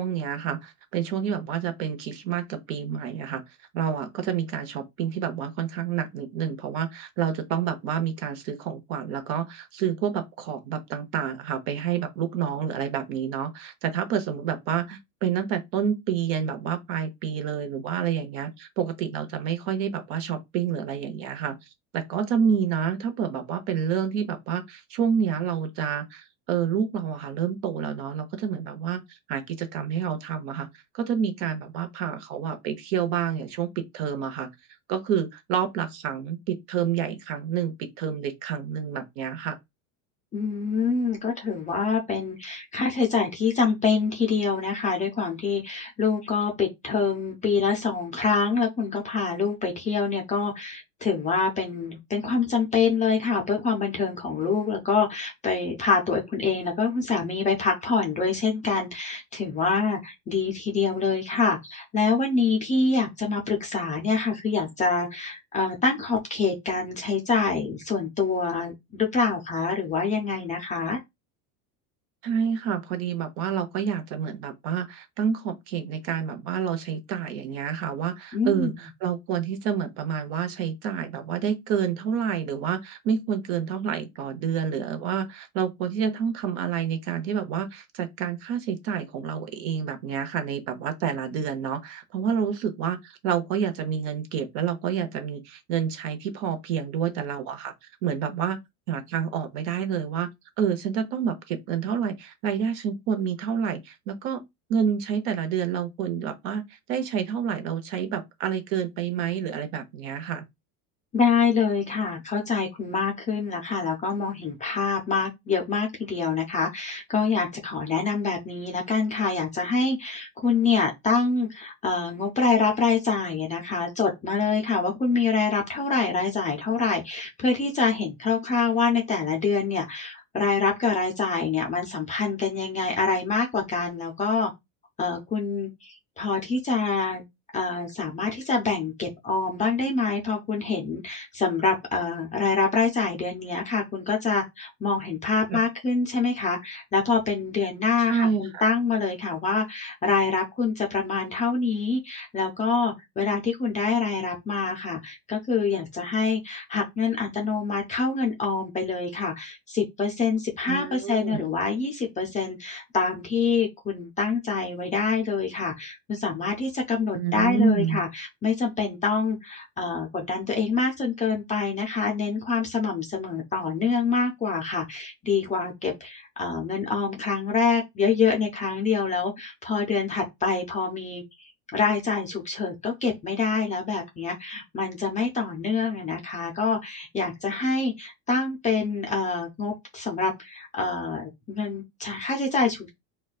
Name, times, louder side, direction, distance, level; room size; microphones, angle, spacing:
voice 1, 0.0-3.4 3.7-21.6 21.9-30.7 30.9-34.5 34.9-39.5 72.2-97.7 98.0-98.6 98.9-100.3 100.6-104.4 104.7-110.4 145.5-145.6 148.1-148.6 160.7-161.4 167.1-168.0, right 8 dB, 65° right, 0.9 m, -28 dB
voice 2, 40.3-71.0 78.3-78.9 111.1-134.5 135.0-137.2 137.5-181.2 181.7-192.9, left 4 dB, 20° left, 0.4 m, -26 dB
3.9 x 2.2 x 2.3 m
cardioid pair, 140°, 40 cm